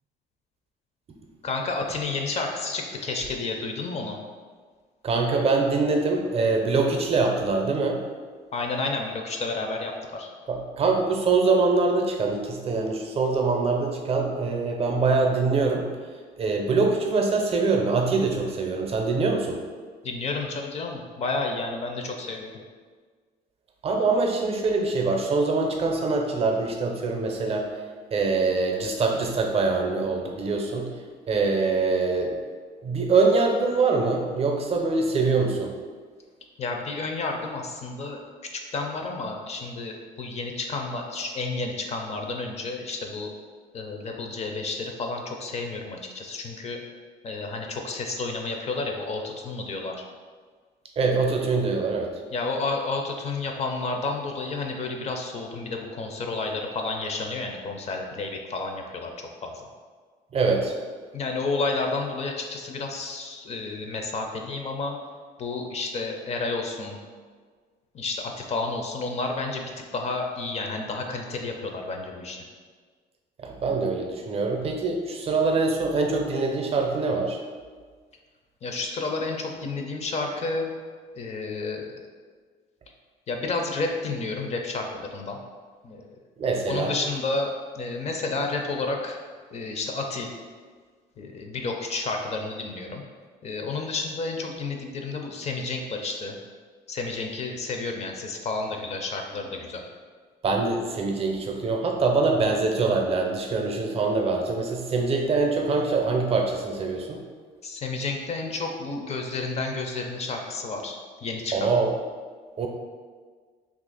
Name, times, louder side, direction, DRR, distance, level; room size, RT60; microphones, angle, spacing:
voice 1, 1.4-4.2 8.5-10.3 20.0-22.5 36.6-38.2 38.5-43.3 43.7-46.8 47.2-50.0 52.3-59.7 61.1-65.0 65.4-67.0 67.9-72.4 78.6-80.7 81.2-82.0 83.3-85.4 85.8-86.0 86.6-89.2 89.5-90.3 91.2-93.0 93.4-96.4 96.9-99.8 107.6-111.7, left 3 dB, 40° left, 3 dB, 0.4 m, -31 dB
voice 2, 5.0-8.0 10.5-15.9 16.4-19.6 23.8-27.7 28.1-30.9 31.3-32.3 32.8-35.7 51.0-52.1 60.3-60.7 73.4-77.4 86.4-86.9 100.4-107.2 111.5-111.9 112.6-112.7, right 3 dB, 35° right, 2 dB, 0.5 m, -24 dB
2.8 x 2.5 x 3.9 m, 1.5 s
cardioid pair, 110°, 17 cm